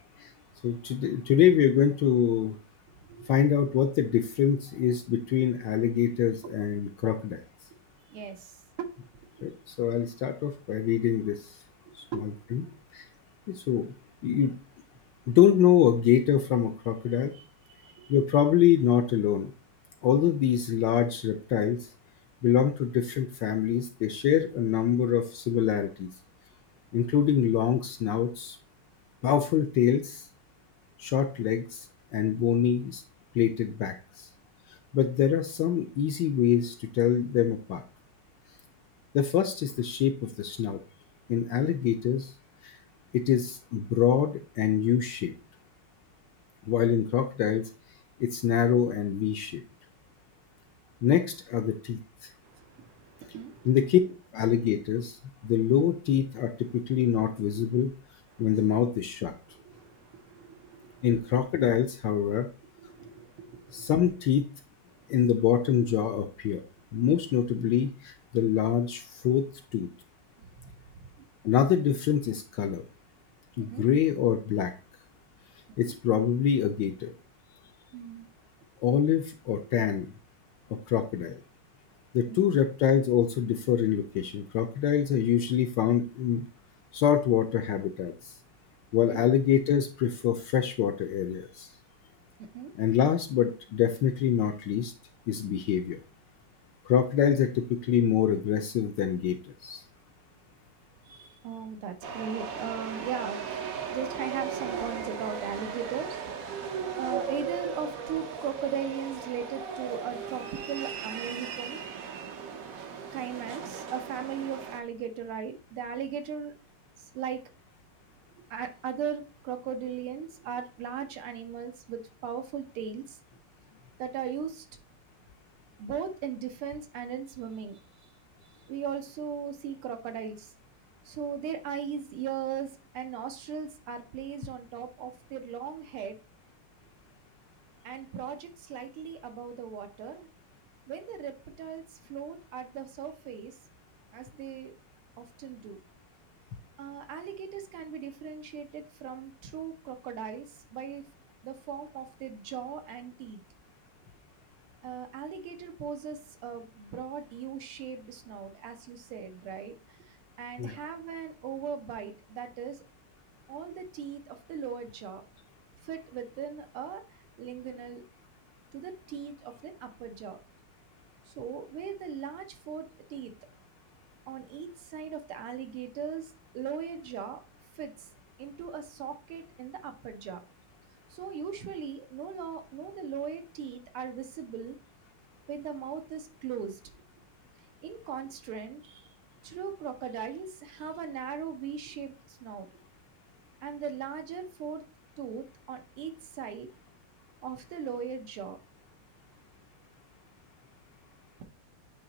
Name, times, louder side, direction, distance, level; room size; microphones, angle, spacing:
voice 1, 0.6-2.6 3.3-7.4 9.4-11.5 12.2-12.6 12.9-13.0 13.5-13.9 14.2-14.5 15.3-17.3 18.1-19.5 20.0-21.9 22.4-26.1 26.9-28.6 29.2-30.3 31.0-31.9 32.1-33.0 33.3-34.3 34.9-37.8 39.1-40.8 41.3-42.3 42.6-42.8 43.1-45.3 46.7-47.7 48.2-49.6 51.0-52.0 53.7-54.0 54.3-57.9 58.4-59.3 61.0-62.5 63.7-64.5 65.1-66.6 66.9-69.9 71.4-72.8 73.6-74.7 75.8-77.1 78.8-80.1 80.7-81.4 82.1-86.5 86.9-88.3 88.9-91.7 92.8-94.9 95.3-96.0 96.9-99.8 160.6-160.8, left 9 dB, 75° left, 1.1 m, -25 dB
voice 2, 3.1-3.4 7.0-7.1 8.1-9.5 12.1-12.7 17.3-17.4 17.8-18.2 52.4-53.7 58.3-58.5 59.5-61.3 62.8-63.9 70.6-70.7 71.0-71.3 73.6-73.9 75.8-76.0 77.9-78.3 79.6-79.9 82.3-82.5 89.1-89.2 92.4-92.7 101.1-106.6 107.0-111.8 113.1-116.5 117.0-117.4 118.5-123.2 124.0-124.7 125.8-127.8 128.7-130.5 131.1-136.2 137.8-140.3 140.9-143.5 144.1-144.7 145.2-145.8 146.8-150.5 150.7-151.0 151.4-153.4 154.8-159.7 160.1-162.8 163.5-165.2 165.8-167.0 167.4-168.0 168.7-170.4 171.4-173.3 174.3-177.4 177.8-177.9 178.4-180.4 181.1-184.8 185.5-186.8 187.8-189.1 189.4-192.7 193.6-194.8 195.2-196.7 197.4-198.6, right 8 dB, 80° right, 1.7 m, -38 dB
sound 1, 102.0-114.8, right 6 dB, 65° right, 0.8 m, -37 dB
8.7 x 2.9 x 3.9 m
omnidirectional pair, 2.4 m